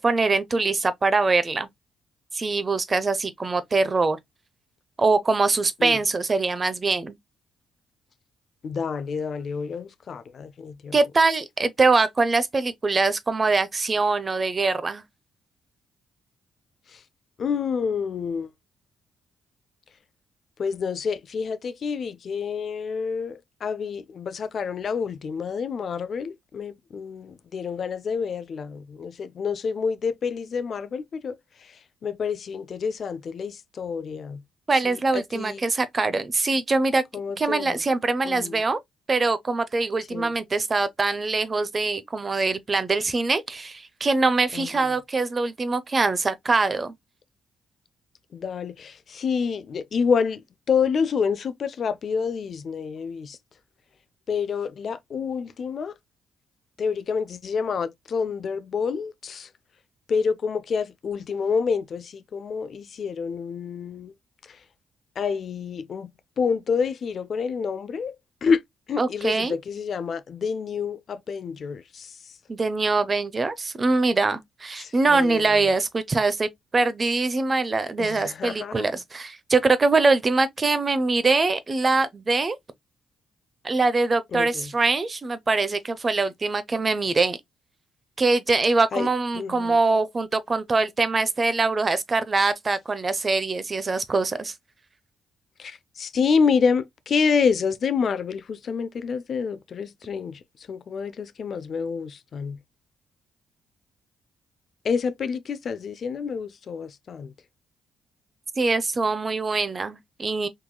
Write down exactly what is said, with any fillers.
poner en tu lista para verla. Si buscas así como terror o como Sí, suspenso, sería más bien. dale, dale, voy a buscarla ¿Qué definitivamente. tal eh, te va con las películas como de acción o de guerra? Mm, pues no sé, fíjate que vi que habí- sacaron la última de Marvel, me mm, dieron ganas de verla. No sé, no soy muy de pelis de Marvel, pero me pareció interesante la historia. ¿Cuál es Sí, la a última que ti, sacaron? Sí, yo mira que ¿cómo que te me la- va? siempre me las Mm, veo, pero como te digo, sí, últimamente he estado tan lejos de como del plan del cine que no me he ajá. fijado qué es lo último que han sacado. Dale. Sí, de- igual todo lo suben súper rápido a Disney, he visto. Pero la última, teóricamente se llamaba Thunderbolts, pero como que a último momento, así como hicieron un, hay un punto de giro con el nombre y Ok, resulta que se llama The New Avengers. The New Avengers. Mm, Mira, no, ni la había Sí. escuchado, estoy perdidísima de, la- de esas películas. Yo creo que fue la última que me miré, la de, la de Doctor Ok. Strange, me parece que fue la última que me miré. Que ya iba Ay, como, ujú. como junto con todo el tema este de la Bruja Escarlata, con las series y esas cosas. Sí, miren que de esas de Marvel, justamente las de Doctor Strange, son como de las que más me gustan. Esa peli que estás diciendo me gustó bastante. Sí, estuvo muy buena.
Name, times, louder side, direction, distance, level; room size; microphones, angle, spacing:
voice 1, 0.0-1.7 2.3-4.2 5.0-7.2 10.9-15.0 34.7-37.0 37.4-38.8 39.1-46.9 69.0-69.6 72.5-82.6 83.6-87.4 88.2-94.5 108.6-110.5, right 3 dB, 35° right, 0.6 m, -23 dB
voice 2, 8.6-11.0 16.9-17.0 17.4-18.5 20.6-34.4 34.8-35.6 37.1-37.8 38.2-38.6 40.1-40.3 44.5-44.8 48.3-53.4 54.3-55.9 56.8-59.5 60.1-64.1 64.4-64.6 65.2-66.1 66.4-68.2 68.4-68.6 68.9-72.4 74.8-75.7 78.0-78.9 84.3-84.7 88.9-89.1 89.3-89.8 95.6-100.4 100.7-102.6 104.8-107.3, left 6 dB, 55° left, 0.4 m, -28 dB
3.7 x 2.9 x 2.2 m
supercardioid pair, 65°, 0 cm